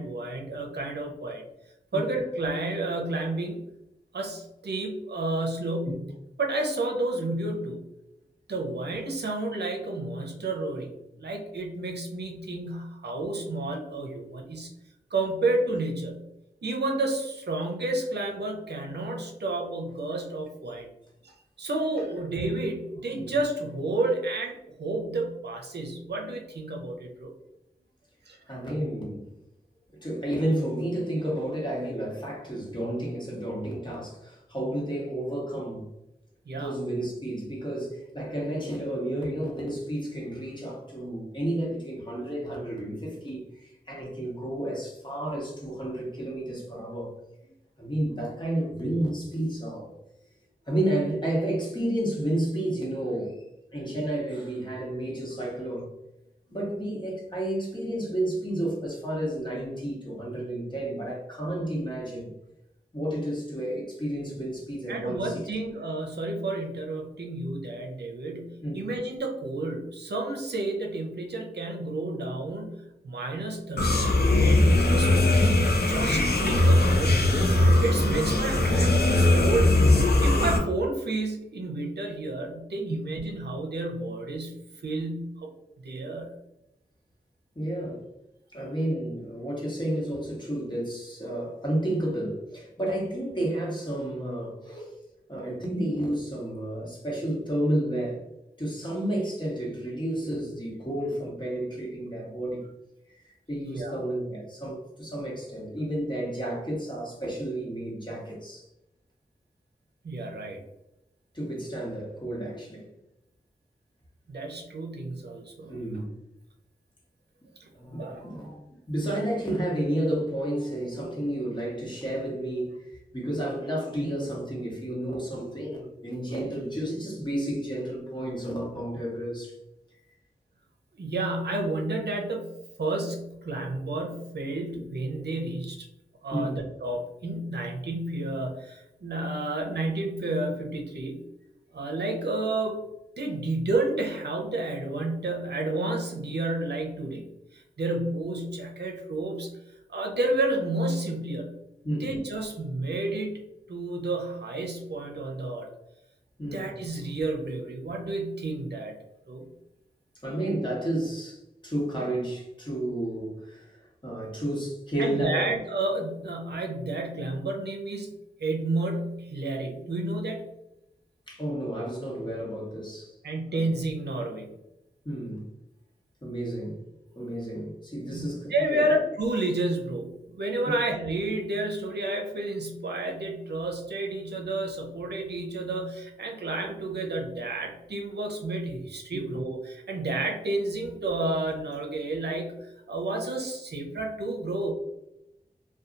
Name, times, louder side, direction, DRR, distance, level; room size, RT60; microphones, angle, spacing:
voice 1, 0.0-1.4 1.9-3.6 4.1-6.1 6.4-7.8 8.5-14.7 15.1-16.3 16.6-20.9 21.2-21.3 21.6-27.3 28.3-28.4 36.5-36.8 64.9-85.5 85.8-86.4 103.7-104.0 110.0-110.6 114.3-116.0 117.6-117.7 118.0-118.2 130.9-135.9 136.2-141.2 141.7-142.8 143.2-147.3 147.5-149.5 149.9-151.6 151.9-153.4 153.7-155.7 156.4-158.9 159.3-159.5 165.0-168.1 168.4-170.5 173.2-174.5 177.1-177.2 178.0-178.2 178.5-194.7, right 2 dB, 80° right, 1 dB, 0.6 m, -31 dB
voice 2, 28.5-29.3 30.0-35.9 36.5-47.1 47.8-49.9 50.7-53.4 53.7-55.9 56.5-62.3 62.9-65.5 68.6-68.8 78.0-78.1 82.9-83.0 87.5-88.1 88.5-94.9 95.3-98.2 98.6-102.6 103.1-108.7 111.3-112.9 115.7-116.1 117.7-118.6 118.9-129.5 136.3-136.6 151.8-152.1 156.4-156.7 160.2-165.5 171.3-173.2 173.5-173.6 175.0-175.5 176.2-176.8 177.1-178.8 180.7-180.8 189.1-189.3, right 1 dB, 25° left, -3 dB, 1.1 m, -31 dB
sound 1, 73.8-80.6, left 2 dB, 70° left, 0.5 m, -20 dB
2.7 x 2.3 x 2.4 m, 0.87 s
cardioid pair, 45°, 17 cm